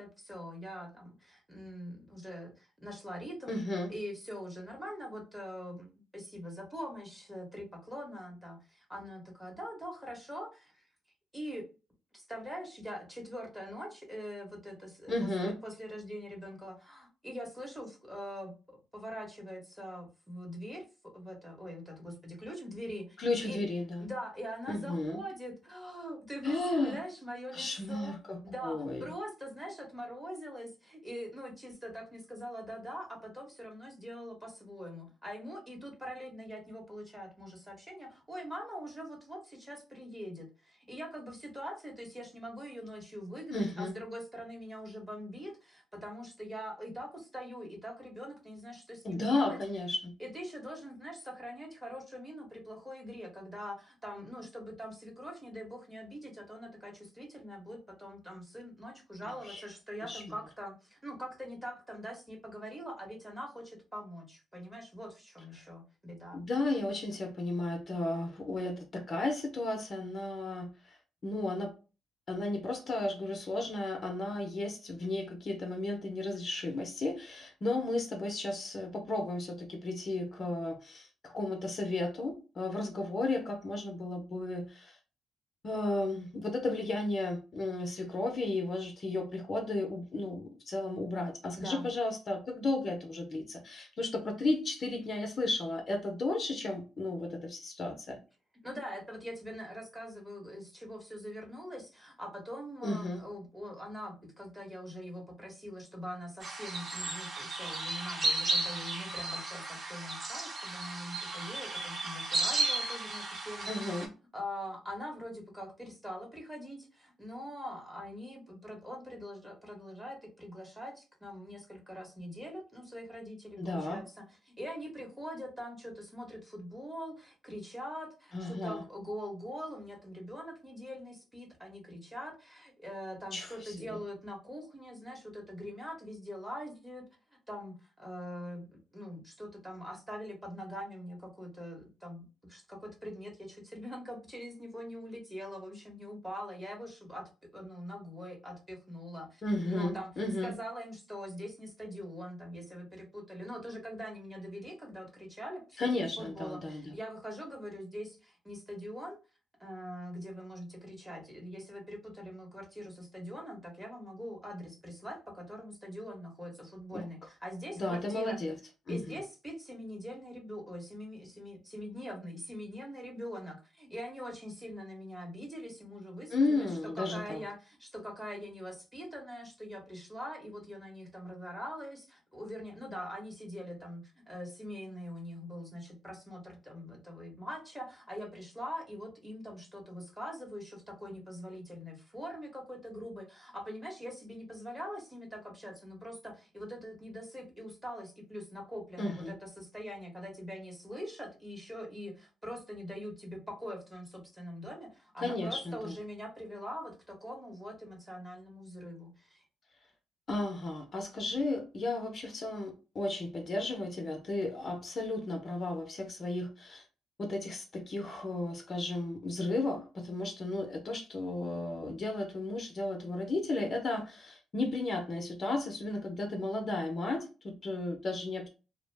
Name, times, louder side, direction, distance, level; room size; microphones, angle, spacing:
voice 1, 0.0-3.6 3.9-10.8 11.3-11.6 12.1-20.8 21.1-23.7 24.0-28.1 28.4-49.6 50.2-66.4 91.6-91.9 98.6-113.7 114.3-137.1 137.5-147.2 147.5-150.1 150.4-159.2 159.6-168.4 168.9-176.7 177.0-209.4, equal, 10° right, 1.0 m, -43 dB
voice 2, 3.5-3.9 15.1-15.5 23.2-24.1 24.7-25.2 26.4-27.0 27.5-29.0 43.5-43.9 49.0-50.1 59.5-59.6 60.0-60.2 66.3-71.0 71.2-71.7 72.3-85.0 85.6-98.2 102.8-103.2 113.7-114.1 123.6-124.0 128.3-128.8 133.3-134.0 149.4-150.5 155.8-156.9 166.9-167.0 167.8-168.5 168.9-169.2 176.3-177.4 199.0-199.3 205.2-205.9 210.3-216.8 217.2-228.5, left 2 dB, 45° left, 0.6 m, -34 dB
sound 1, 106.4-114.1, right 2 dB, 45° right, 0.9 m, -34 dB
2.3 x 2.1 x 3.2 m
cardioid pair, 90°, 0 cm